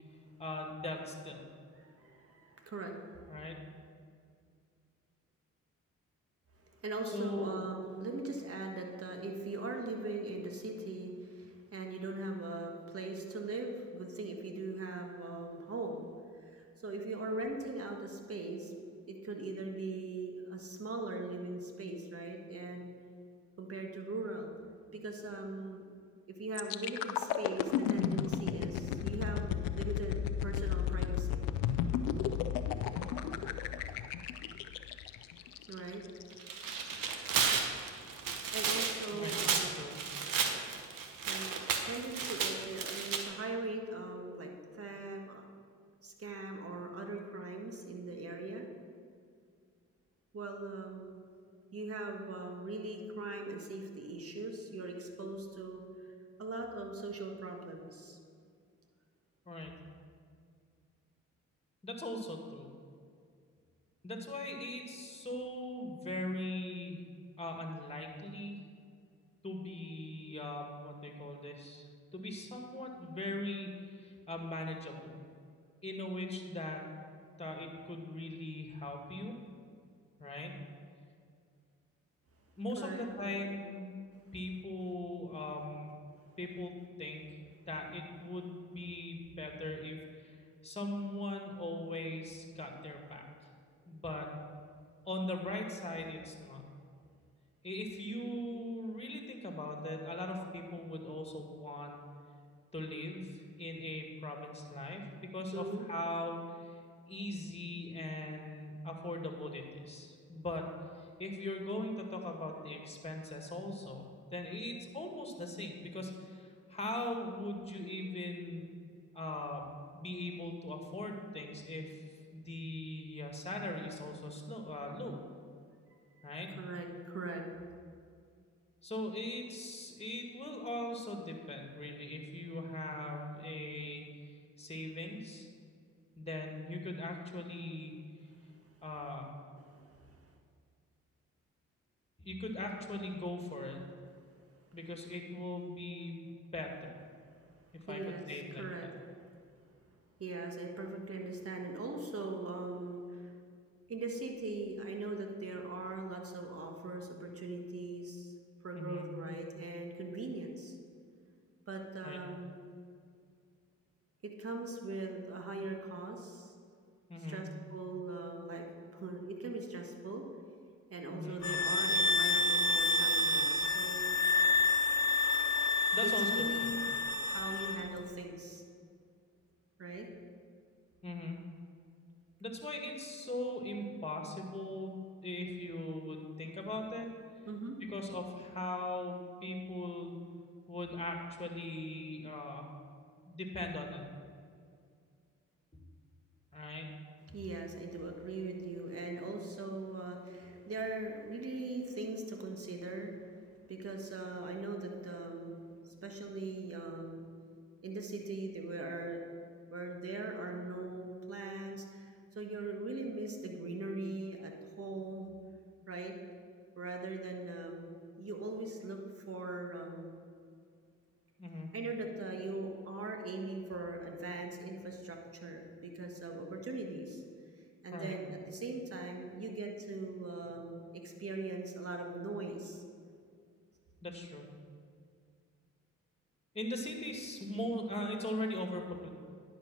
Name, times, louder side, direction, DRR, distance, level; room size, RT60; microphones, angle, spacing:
voice 1, 0.4-1.4 3.3-3.6 7.0-7.6 39.1-40.0 59.5-59.8 61.8-62.7 64.0-67.0 67.4-68.6 69.4-75.2 75.8-76.9 77.4-79.3 80.2-80.5 82.6-83.9 84.3-86.0 86.4-86.7 87.0-87.3 87.7-90.4 90.6-93.2 93.9-94.3 95.1-96.6 97.6-102.0 102.7-106.8 107.1-118.7 119.1-119.6 119.9-122.0 122.3-125.2 126.2-126.5 128.8-135.5 136.2-138.0 138.8-139.3 142.2-143.8 144.7-146.9 147.7-148.7 158.7-159.1 162.0-162.2 167.1-167.4 171.1-171.4 175.9-176.7 181.0-181.4 182.4-184.9 185.2-187.1 187.9-190.2 190.7-192.7 193.3-194.0 196.5-196.9 221.4-221.7 227.9-228.2 234.0-234.5 236.5-239.1, left 1 dB, 20° left, 3 dB, 1.9 m, -40 dB
voice 2, 1.8-3.3 6.6-16.0 16.3-18.7 19.1-22.9 23.6-24.5 24.9-25.9 26.4-31.4 35.1-37.8 38.5-39.7 41.3-41.6 41.8-45.4 46.0-48.7 50.3-51.2 51.7-56.1 56.4-58.2 82.8-83.4 105.5-105.9 126.2-127.4 139.6-140.3 147.8-148.9 150.2-153.3 153.9-158.3 158.6-160.7 161.7-162.5 164.4-166.5 167.3-170.2 170.9-174.2 175.6-176.8 177.3-178.6 179.8-180.1 187.5-187.8 197.3-207.2 207.8-209.2 209.7-215.3 215.9-216.1 216.8-217.9 218.2-220.2 221.7-227.2 227.8-232.8, right 2 dB, 45° right, 3 dB, 1.5 m, -41 dB
sound 1, 26.6-36.4 36.9-37.0, left 9 dB, 85° left, 0.5 m, -34 dB
Tearing, 36.3-43.2, right 6 dB, 75° right, 1.0 m, -33 dB
sound 2, 171.4-177.8, left 3 dB, 55° left, 1.2 m, -29 dB
10.5 x 5.3 x 6.1 m, 2.2 s
supercardioid pair, 45°, 33 cm